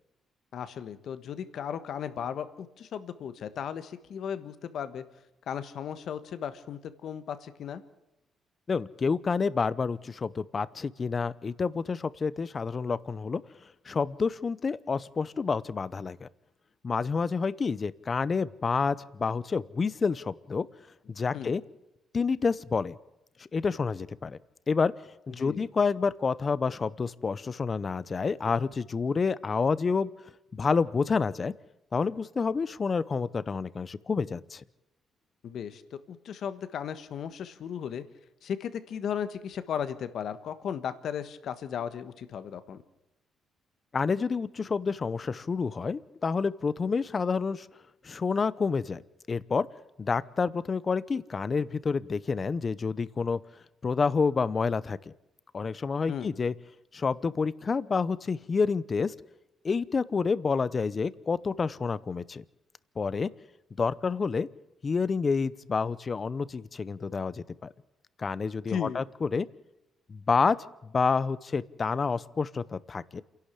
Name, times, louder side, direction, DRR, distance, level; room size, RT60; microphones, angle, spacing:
voice 1, 0.5-5.0 5.5-7.8 21.3-21.5 25.3-25.7 35.4-38.0 38.4-42.8 56.1-56.3 68.7-69.0, left 8 dB, 65° left, 12 dB, 1.4 m, -36 dB
voice 2, 8.7-13.4 13.9-16.3 16.8-20.7 21.1-21.6 22.1-22.9 23.4-24.4 24.7-24.9 25.3-30.1 30.5-31.5 31.9-34.6 43.9-47.7 48.0-49.0 49.3-49.7 50.0-53.4 53.8-55.0 55.5-56.5 56.9-59.1 59.6-62.4 63.0-63.3 63.8-64.5 64.8-67.7 68.2-69.5 70.1-70.6 70.9-73.2, left 5 dB, 35° left, 18 dB, 0.7 m, -28 dB
28.0 x 11.5 x 8.4 m, 0.89 s
cardioid pair, 90°, 0 cm